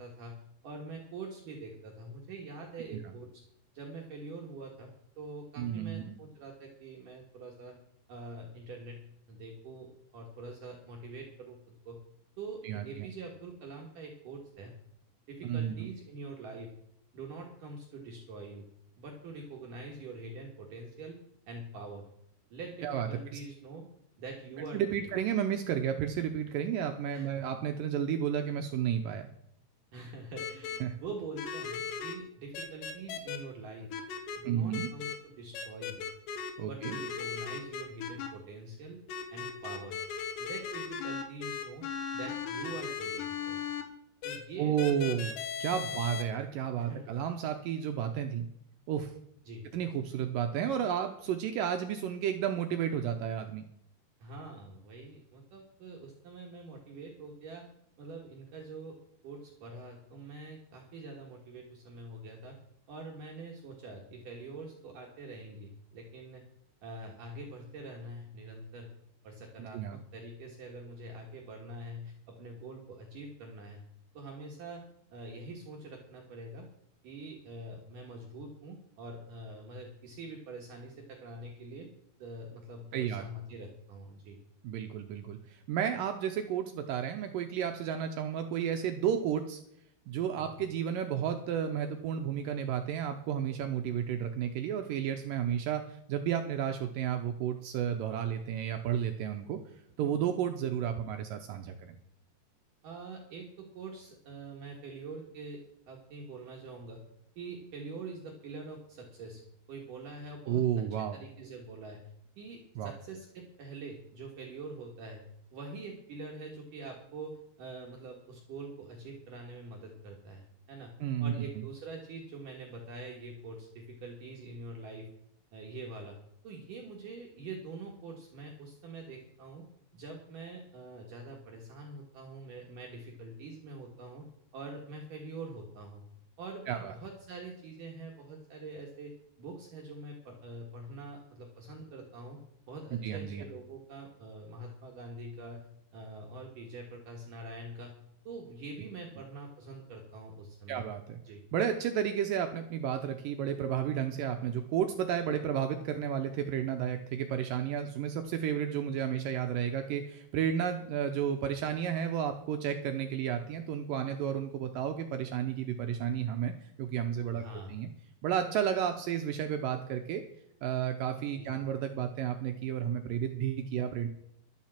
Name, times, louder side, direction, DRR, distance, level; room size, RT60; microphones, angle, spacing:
voice 1, 0.0-3.4 3.7-7.8 8.1-9.0 9.3-12.0 12.4-14.7 15.3-16.7 17.1-18.7 19.0-21.2 21.5-22.1 22.5-23.9 24.2-25.0 27.1-27.5 29.9-33.9 34.4-36.1 36.6-39.0 39.3-40.0 40.4-41.9 42.1-43.6 44.2-45.2 45.9-46.0 46.8-47.1 49.5-49.7 54.2-57.7 58.0-59.0 59.2-62.6 62.9-66.4 66.8-68.9 69.2-73.8 74.1-74.8 75.1-76.7 77.0-81.9 82.2-84.4 90.4-90.5 102.8-107.0 107.4-109.4 109.7-112.0 112.4-115.2 115.5-120.9 121.2-125.1 125.5-126.2 126.4-129.6 129.9-134.2 134.5-136.0 136.4-142.4 142.7-145.7 145.9-148.0 148.2-150.8 151.2-151.4 167.3-167.8 171.3-171.5, right 3 dB, 60° right, 0 dB, 2.7 m, -45 dB
voice 2, 5.6-6.0 12.6-12.9 15.5-15.9 22.8-23.4 24.7-29.3 30.8-30.9 34.5-34.9 36.6-37.0 44.6-45.3 45.6-48.5 48.9-49.1 49.7-53.6 69.6-70.0 82.9-83.2 84.6-89.6 90.1-95.8 96.1-99.6 100.0-101.9 110.5-111.2 112.8-112.9 121.0-121.3 136.7-136.9 142.9-143.4 150.7-151.2 151.5-166.5 166.8-167.4 167.7-167.9 168.2-170.2 170.6-174.1, right 9 dB, 90° right, 6 dB, 1.9 m, -32 dB
sound 1, 30.4-30.8 31.4-32.1 32.5-33.4 33.9-34.4 34.7-35.1 35.5-36.5 36.8-38.3 39.1-43.8 44.2-44.4 44.8-46.2, left 6 dB, 85° left, 3.4 m, -37 dB
12.0 x 7.4 x 7.4 m, 0.74 s
omnidirectional pair, 4.9 m